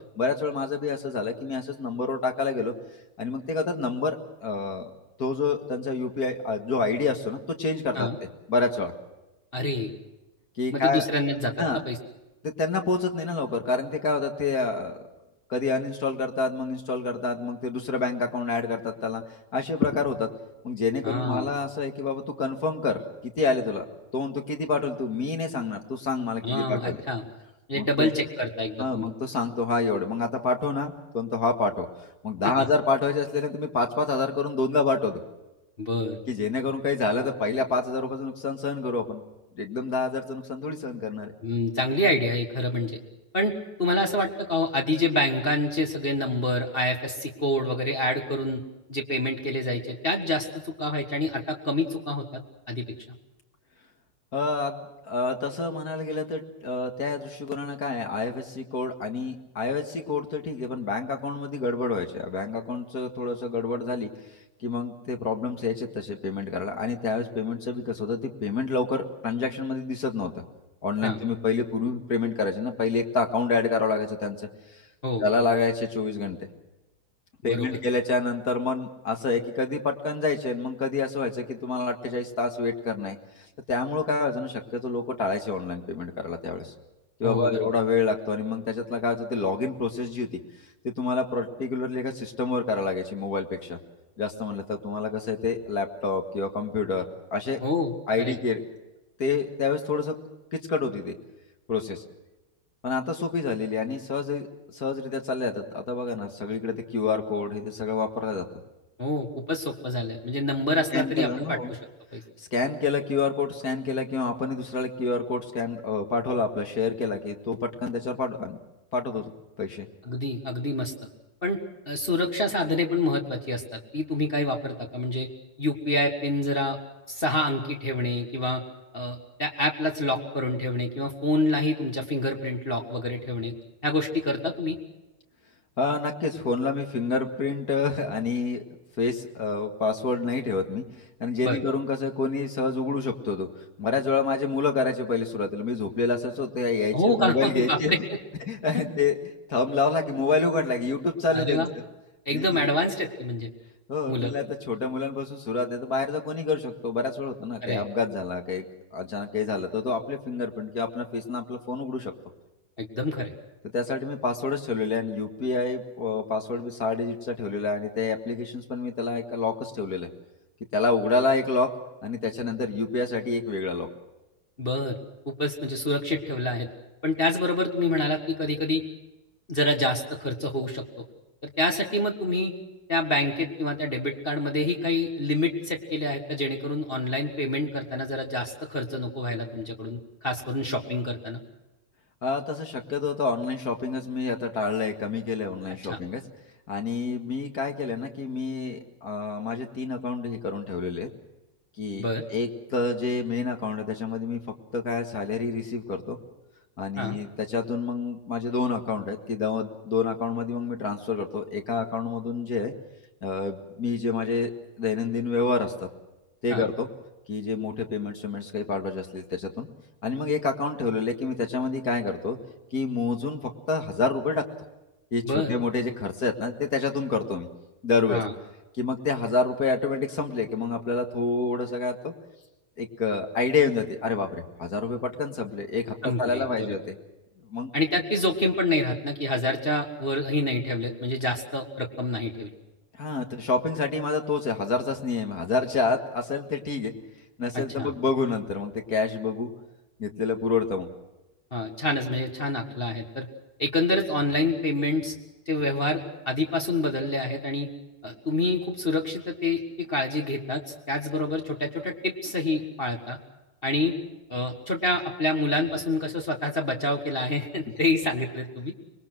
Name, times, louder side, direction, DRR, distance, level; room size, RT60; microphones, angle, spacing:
voice 1, 0.2-2.7 3.2-4.9 5.2-8.1 8.5-8.9 10.6-11.1 11.6-11.8 12.4-15.0 15.5-19.2 19.5-20.3 20.6-23.8 24.1-27.0 27.7-28.1 28.8-31.9 32.2-35.2 36.3-39.2 39.6-41.3 54.3-64.1 64.6-70.3 70.8-74.5 75.2-76.4 77.4-83.2 83.7-86.7 87.2-90.3 90.8-93.8 94.2-97.0 97.3-97.6 98.1-98.6 99.2-100.1 100.5-101.2 101.7-102.0 102.8-108.4 110.9-111.7 112.4-118.6 118.9-119.3 119.6-119.9 135.8-138.6 139.0-140.8 141.2-143.5 143.8-147.9 148.5-149.2 149.5-151.7 152.3-152.7 153.9-158.6 158.9-162.1 163.7-170.1 170.7-171.7 172.0-173.9 192.2-196.2 196.7-201.1 201.8-204.4 204.7-206.2 206.8-212.7 213.2-214.5 214.8-215.7 216.4-216.9 217.3-219.7 220.0-222.4 222.7-224.4 225.1-227.5 227.8-228.2 228.8-232.1 232.8-236.9 237.5-237.7 243.0-246.9 247.4-249.5 250.0-250.9, left 4 dB, 45° left, 5 dB, 2.2 m, -28 dB
voice 2, 9.5-9.9 10.7-11.5 11.8-12.0 21.0-21.5 26.4-27.2 27.7-29.1 35.8-36.2 41.4-43.0 43.3-48.6 48.9-52.4 52.7-52.8 71.0-71.2 75.0-75.2 77.4-77.7 87.2-87.6 97.6-98.4 109.0-111.8 112.1-112.2 120.0-120.9 121.4-121.6 121.8-125.3 125.6-126.8 127.1-128.6 128.9-133.5 133.8-134.8 141.4-141.6 146.9-148.0 148.7-148.9 151.3-151.7 152.2-153.5 154.1-154.3 157.6-157.8 162.8-163.3 174.6-175.0 175.2-176.7 177.0-178.8 179.5-180.8 181.4-182.5 182.9-191.4 195.9-196.0 202.0-202.2 207.0-207.2 216.5-216.7 225.2-225.5 228.1-228.3 236.0-236.7 237.7-242.5 247.5-247.9 251.5-253.3 253.6-255.1 255.5-257.7 258.0-260.6 260.9-263.2 263.6-263.9 264.3-268.7, left 2 dB, 25° left, 3 dB, 1.8 m, -27 dB
25.5 x 21.0 x 6.2 m, 1.0 s
omnidirectional pair, 2.4 m